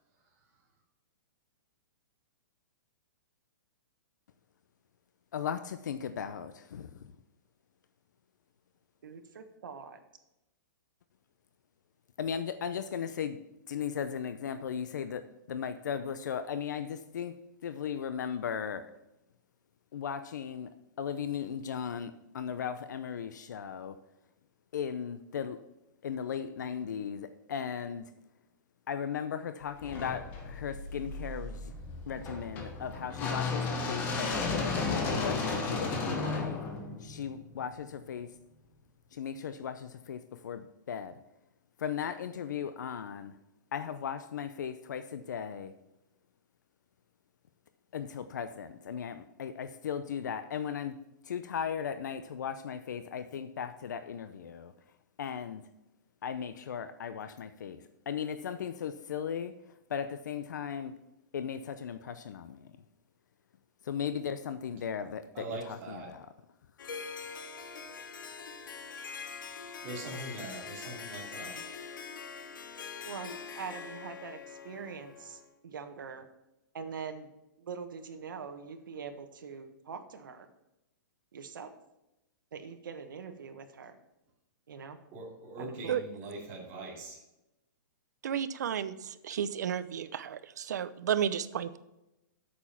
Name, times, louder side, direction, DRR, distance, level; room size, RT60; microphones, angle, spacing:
voice 1, 5.3-7.1 12.2-13.4 13.7-17.4 17.6-18.9 19.9-20.7 21.0-24.0 24.7-25.6 26.0-28.1 28.9-31.7 32.1-36.6 37.0-38.3 39.1-41.2 41.8-43.4 43.7-45.7 47.9-50.9 51.2-54.7 55.2-55.6 56.2-59.5 59.9-60.9 61.3-62.7 63.8-66.2, left 7 dB, 65° left, 12 dB, 0.6 m, -37 dB
voice 2, 9.0-10.0 73.1-76.3 76.7-77.3 77.6-80.5 81.3-81.7 82.5-84.0 84.7-85.0 85.6-86.0, right 6 dB, 85° right, 7 dB, 1.5 m, -43 dB
sound 1, 29.8-37.8, left 3 dB, 15° left, 1.2 m, -34 dB
voice 3, 65.3-66.1 69.8-71.6 85.1-87.2, right 2 dB, 20° right, -5 dB, 2.8 m, -42 dB
Harp, 66.8-75.5, left 6 dB, 85° left, 1.3 m, -43 dB
voice 4, 88.2-91.8, right 9 dB, 60° right, 14 dB, 0.7 m, -32 dB
8.5 x 7.0 x 5.8 m, 0.93 s
hypercardioid pair, 175°, 11 cm